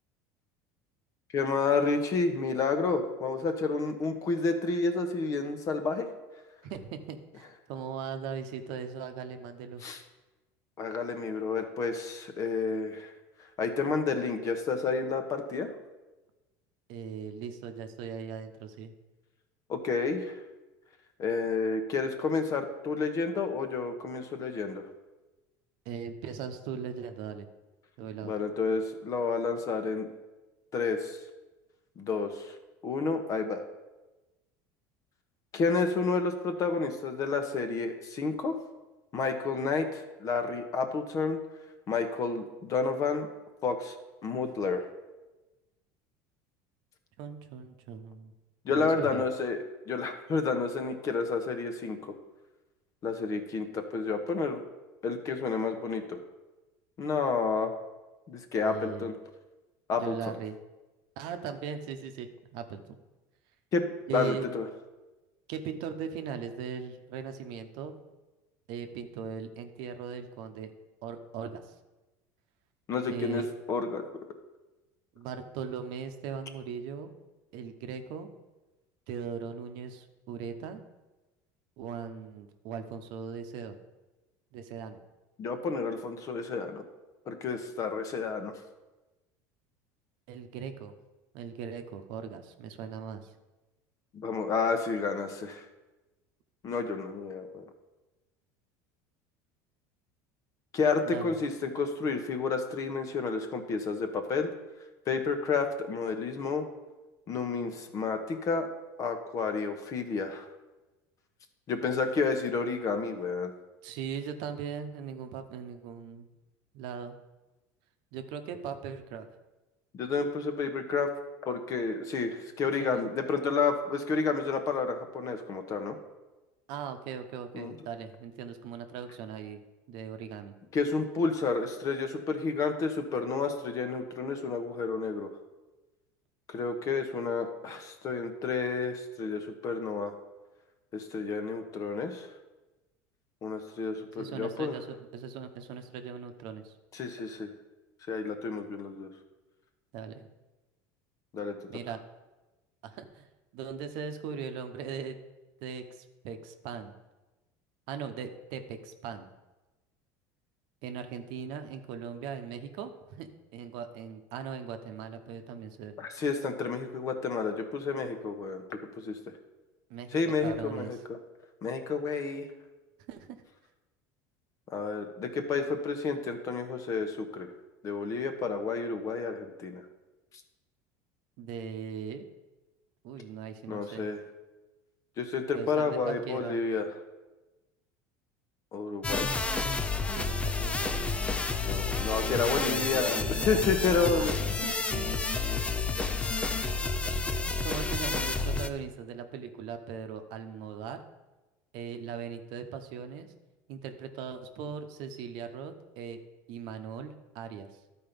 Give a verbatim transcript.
¿Qué más, Richie? Milagro. Vamos a echar un, un quiz de trivias así bien salvaje. ¿Cómo vas, Davidcito? Eso, hágale, mándelo. Hágale, mi brother. Pues eh, ahí te mandé el link. ¿Ya estás ahí en la partida? Eh, listo, ya estoy ahí adentro, sí. Ok. Eh, ¿quieres comenzar tú leyendo o yo comienzo leyendo? Eh, empiezas tú leyendo, dale. Yo voy la Vale, otra. entonces la voy a lanzar en tres, dos, uno. Ahí va. ¿Quién es uno de los protagonistas de la serie cinco? Michael Knight, Larry Appleton, Michael Donovan, Fox Mulder. Chon, chon, chon. Yo la Vamos con verdad no él. sé, yo la verdad no sé ni quiero esa serie cinco. La serie quinta, pues yo voy a poner el que suene más bonito. No, es que Appleton. Eh, yo la Appleton. re. Ah, también, sí, sí, sí. Appleton. ¿Qué? Dale, te toca. Eh, ¿qué pintor de finales del Renacimiento eh, pintó el entierro del conde Or- Orgaz? No sé quién es Eh, Orga. Bartolomé Esteban Murillo, el Greco, Teodoro Núñez Ureta, Juan o Alfonso de Sedo, de Sedano. Yo voy a poner Alfonso de Sedano, porque está re Sedano. El Greco, el Greco, Orgas, me suena más. Vamos, ah, sí, ganaste. No, yo no me voy a- ¿Qué arte Dale. consiste en construir figuras tridimensionales con piezas de papel? Papercraft, modelismo, numismática, acuariofilia. Yo pensaba que iba a decir origami, weón. Sí, yo también, en ningún papel, en ningún lado. Yo creo que Papercraft. Yo también puse papercraft porque, sí, es que origami. De Sí. pronto la, es que origami es una palabra japonés como tal, ¿no? Ah, ok, ok, ok, Mm. dale, entiendo, es como una traducción ahí de origami. ¿Qué es un pulsar? Estrella supergigante, supernova, estrella de neutrones, un agujero negro. Creo que es una. ah, Estoy entre estrella supernova, estrella de neutrones, una estrella Sí, super. son Yo pues. estrellas, es, es una, es una estrella de neutrones. Sí, sí, sí. Sí, ahí la tuvimos bien los dos. Dale. Dale, te toca. Mira, ¿dónde se descubrió el hombre de Texpexpan? Ah, no, de Tepexpan. En Argentina, en Colombia, en México, en, Gua- en- ah, no, en Guatemala puede también ser Ah, sí, está entre México y Guatemala. Yo puse México, weón. ¿Tú qué pusiste? Sí, México, México, cabrones. México. México, güey. A ver, ¿de qué país fue presidente Antonio José de Sucre? De Bolivia, Paraguay, Uruguay, Argentina. De... Uy, no, ahí sí no No sé. sé. Yo estoy entre Puede estar de Paraguay y cualquiera. Bolivia. O Uruguay. No, si era Bolivia. Sí, pero. ¿Cómo se llaman los protagonistas de la película Pedro Almodóvar? Eh, Laberinto de Pasiones, interpretados por Cecilia Roth eh, y Manol Arias.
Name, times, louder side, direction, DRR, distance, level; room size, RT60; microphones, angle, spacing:
voice 1, 1.3-6.1 9.8-10.0 10.8-13.1 13.6-15.7 19.7-20.4 21.2-24.8 28.2-30.1 30.7-31.2 32.0-32.6 32.8-33.6 35.5-38.6 39.1-41.4 41.9-43.3 43.6-43.9 44.2-44.9 48.6-49.6 49.9-52.1 53.0-54.6 55.0-56.2 57.0-57.7 58.3-59.1 59.9-60.3 63.7-63.8 64.1-64.6 72.9-73.4 73.7-74.0 85.4-86.8 87.3-88.5 94.1-95.6 96.6-97.6 100.7-104.5 105.1-106.7 107.3-108.7 109.0-110.5 111.7-113.5 119.9-121.1 121.4-126.0 127.5-127.8 130.7-135.3 136.5-140.1 140.9-142.3 143.4-144.8 146.9-147.5 148.1-149.1 151.3-151.6 166.0-169.2 170.1-171.0 171.6-172.5 174.7-177.5 177.8-179.8 183.7-184.2 185.2-186.9 188.7-189.3 191.7-194.4, left 4 dB, 40° left, 7 dB, 1.1 m, -30 dB
voice 2, 6.6-9.8 16.9-18.9 25.8-27.5 28.0-28.3 47.2-48.3 48.7-49.2 58.6-59.1 60.0-60.6 61.2-63.0 64.1-64.4 65.5-68.0 68.7-70.7 71.0-71.7 73.1-73.5 75.2-77.1 77.5-78.3 79.1-80.8 81.8-83.8 84.5-85.0 90.3-90.9 91.3-93.3 101.1-101.3 113.8-116.3 116.7-117.2 118.1-119.3 122.8-123.1 126.7-129.6 129.9-130.5 144.2-146.7 149.9-150.3 151.7-152.0 152.8-153.3 153.5-155.2 155.6-156.9 157.9-159.3 160.8-165.9 169.9-170.9 173.1-173.3 181.4-182.2 183.0-184.1 185.5-186.6 190.1-191.0 192.3-195.2 197.6-201.0 201.7-203.3 203.7-206.2 206.5-207.7, right 7 dB, 65° right, 8 dB, 0.9 m, -39 dB
sound 1, 189.0-198.7, left 4 dB, 15° left, 0.5 m, -30 dB
12.0 x 4.4 x 5.2 m, 1.1 s
supercardioid pair, 125°, 9 cm